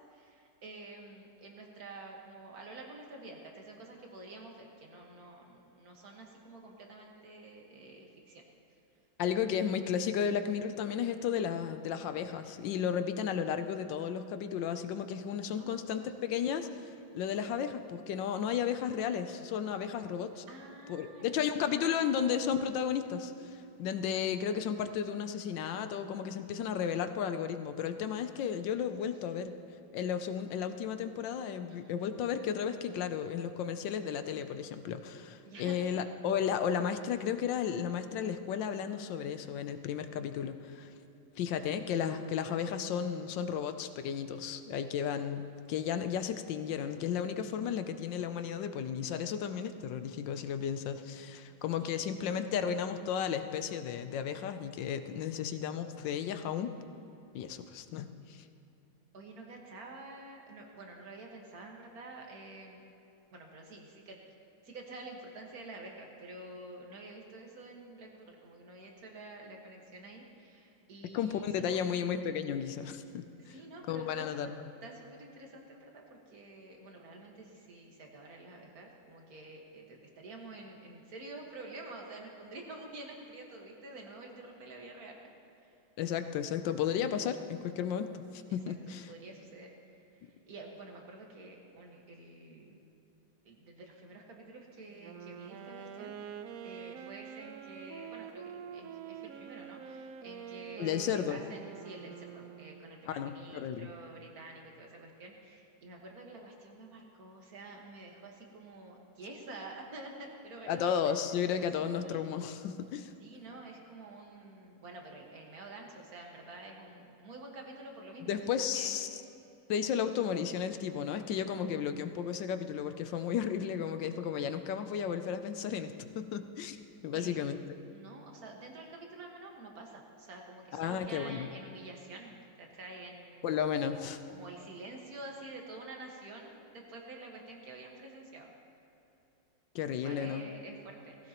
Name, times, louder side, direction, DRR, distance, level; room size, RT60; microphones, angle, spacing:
voice 1, 0.0-8.4 15.6-16.1 20.5-21.9 31.7-31.9 35.4-35.8 51.1-51.4 51.7-52.1 59.1-62.9 63.3-64.2 64.6-71.8 73.4-74.4 74.8-85.2 85.6-85.7 88.5-88.6 89.1-92.9 93.5-110.9 111.8-112.3 113.2-118.4 118.7-119.0 127.1-127.4 127.9-133.5 133.7-138.5 140.0-141.3, right 2 dB, 50° right, 0 dB, 2.0 m, -49 dB
voice 2, 9.2-20.4 20.9-29.5 29.9-40.9 41.4-56.7 57.3-58.4 71.1-73.5 73.9-74.7 86.0-89.1 100.8-101.4 103.1-103.9 110.7-113.1 118.3-119.2 119.7-126.8 127.0-127.6 130.7-131.5 133.4-134.2 139.7-140.5, left 8 dB, 75° left, 9 dB, 1.3 m, -34 dB
Wind instrument woodwind instrument, 94.9-103.0, right 8 dB, 70° right, 0.8 m, -46 dB
18.0 x 15.5 x 3.0 m, 2.9 s
omnidirectional pair, 2.1 m